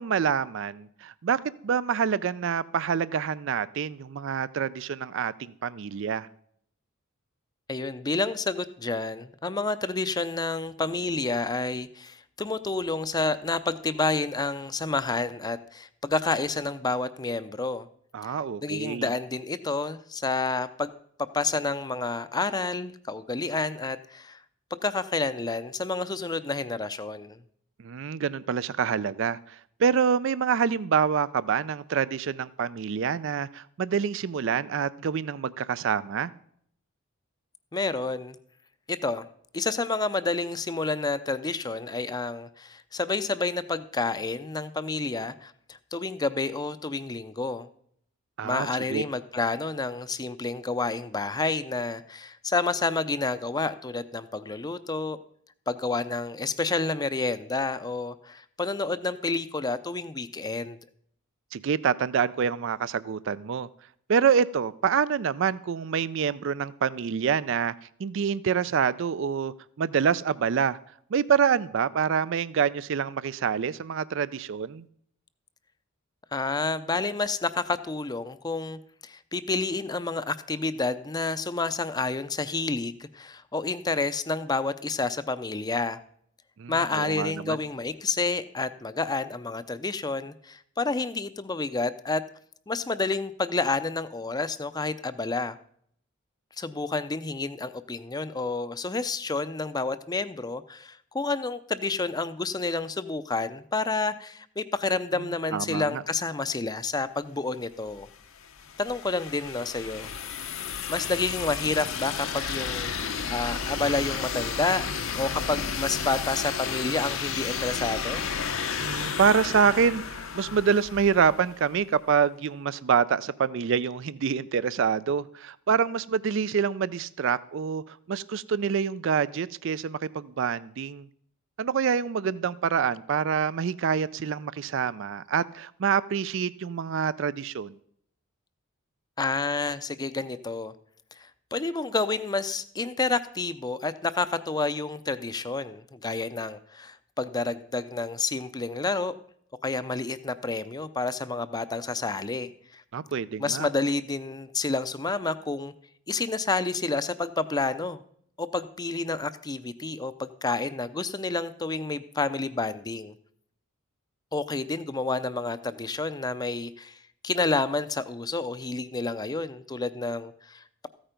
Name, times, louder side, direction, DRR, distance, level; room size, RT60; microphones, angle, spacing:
voice 1, 0.0-6.3 18.1-19.1 27.8-36.3 48.4-49.0 61.5-63.7 64.1-67.7 68.0-70.8 71.1-74.8 86.6-87.6 105.5-106.0 118.8-131.1 131.6-137.7 152.9-153.7, right 7 dB, 60° right, 18 dB, 0.4 m, -26 dB
voice 2, 7.7-17.9 18.2-20.9 21.3-24.4 24.8-27.4 37.7-38.4 38.9-39.2 39.5-47.7 48.4-55.2 55.7-60.8 76.3-86.0 86.7-92.2 92.7-95.6 96.6-108.1 108.8-110.1 110.9-114.9 115.2-118.3 139.2-140.7 141.2-149.1 149.6-152.8 153.4-155.7 156.1-158.0 158.4-163.1 164.3-170.9, left 3 dB, 20° left, 14 dB, 0.5 m, -29 dB
sound 1, 107.9-121.7, left 6 dB, 70° left, 1.0 m, -32 dB
14.5 x 8.9 x 5.1 m, 0.66 s
head